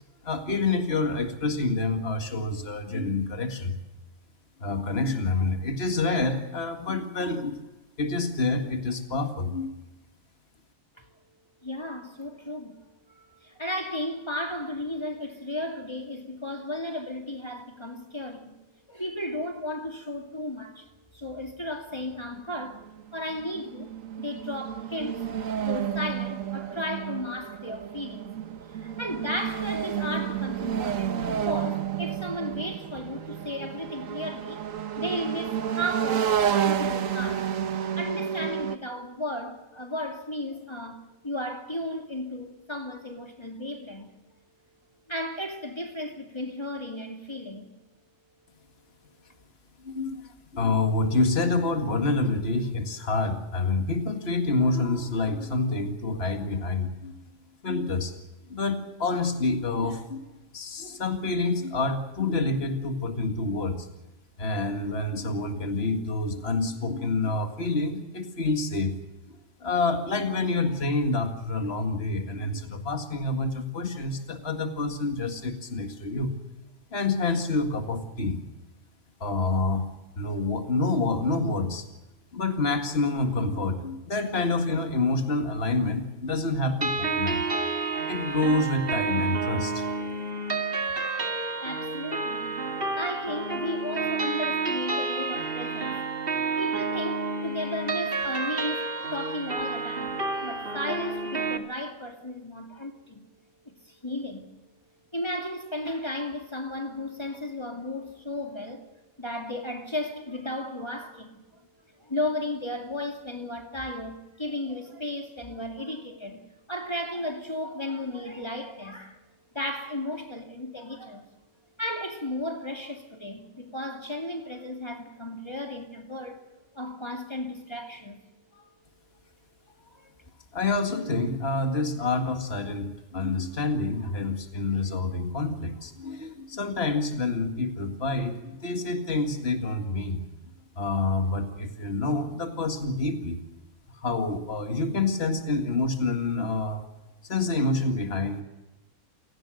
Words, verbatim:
Uh, even if you're expressing them uh, shows uh, genuine connection. Uh, connection. I mean, it is rare, uh, but when it is there, it is powerful. Yeah, so true. And I think part of the reason it's rare today is because vulnerability has become scary. People don't want to show too much. So instead of saying I'm hurt or I need you, they drop hints, go silent, or try to mask their feelings. And that's where this art becomes important because if someone waits for you to say everything clearly, they'll miss half of the point of the art. Understanding without word, uh, words means uh, you are tuned into someone's emotional wavelength. And it's the difference between hearing and feeling. Uh, what you said about vulnerability, it's hard. I mean, people treat emotions like something to hide behind filters. But honestly, uh, some feelings are too delicate to put into words. And when someone can read those unspoken uh, feelings, it feels safe. Uh, like when you're drained after a long day, and instead of asking a bunch of questions, the other person just sits next to you and hands you a cup of tea. Uh, no, wo- no, wo- no words, but maximum of comfort. That kind of you know emotional alignment doesn't happen overnight. It grows with time and trust. Absolutely. I think we also underestimate the role of presence. People think togetherness uh, means talking all the time, but silence with the right person is not empty, it's healing. Imagine spending time with someone who senses your mood so well that they adjust without you asking, lowering their voice when you are tired, giving you space when you are irritated, or cracking a joke when you need lightness. That's emotional intelligence. And it's more precious today because genuine presence has become rare in a world of constant distractions. I also think uh, this art of silent understanding helps in resolving conflicts. Sometimes when people fight, they say things they don't mean. Uh, but if you know the person deeply, how uh, you can sense an emotional uh, sense the emotion behind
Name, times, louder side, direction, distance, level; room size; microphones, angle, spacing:
voice 1, 0.2-3.8 4.6-7.6 8.0-9.8 49.8-57.1 57.6-58.1 58.5-60.3 60.5-63.9 64.4-69.0 69.6-76.4 76.9-78.4 79.2-81.9 82.3-87.4 88.1-89.9 130.5-140.2 140.8-143.4 144.0-146.8 147.2-148.4, left 3 dB, 50° left, 2.2 m, -27 dB
voice 2, 11.6-12.8 13.1-18.5 18.9-20.9 21.1-22.9 23.1-23.9 24.2-25.3 25.6-28.3 28.7-34.6 34.9-37.5 38.0-44.1 45.1-47.7 90.8-90.9 91.6-92.6 93.0-96.0 96.6-103.2 103.7-104.5 105.1-108.8 109.2-111.4 112.0-116.4 116.7-119.2 119.5-121.3 121.8-126.4 126.7-128.2 128.5-128.6 129.9-130.1, left 1 dB, 20° left, 2.5 m, -34 dB
sound 1, 22.4-22.5 22.7-38.8, right 9 dB, 80° right, 1.5 m, -30 dB
sound 2, 86.8-101.6, right 4 dB, 45° right, 2.5 m, -30 dB
28.0 x 19.0 x 6.5 m
omnidirectional pair, 1.4 m